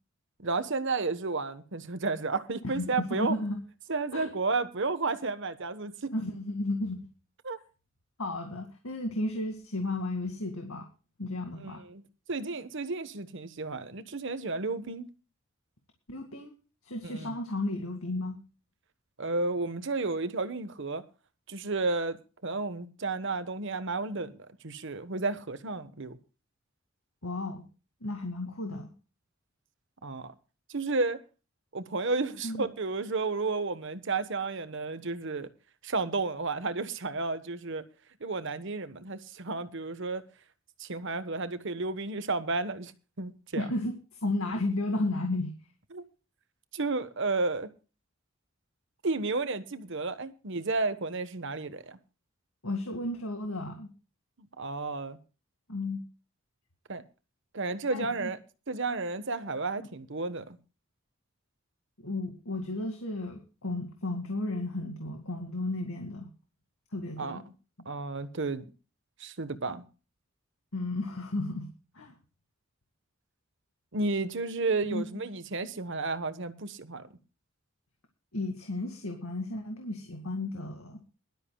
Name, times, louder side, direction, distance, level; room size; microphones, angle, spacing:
voice 1, 0.4-3.4 3.9-6.1 7.4-7.6 11.6-12.0 12.3-15.0 17.0-17.3 19.2-21.0 21.5-22.2 22.4-26.2 30.0-30.3 30.7-31.2 31.7-35.5 35.8-37.8 38.2-40.2 40.8-42.9 43.2-43.7 45.9-46.0 46.7-47.7 49.0-52.0 54.4-55.2 56.9-57.0 57.5-58.4 58.7-60.6 67.2-67.4 67.8-68.6 69.2-69.8 73.9-77.1, right 3 dB, 60° right, 1.2 m, -32 dB
voice 2, 2.6-3.6 4.1-4.3 6.1-7.0 8.2-10.9 11.2-11.8 16.1-16.5 16.8-18.4 27.2-27.7 28.0-28.9 32.4-32.7 43.5-45.5 52.6-53.9 55.7-56.0 57.9-58.3 62.0-66.3 66.9-67.4 70.7-71.7 71.9-72.1 74.9-75.0 78.3-81.0, left 2 dB, 80° left, 2.2 m, -33 dB
22.5 x 12.5 x 2.3 m
head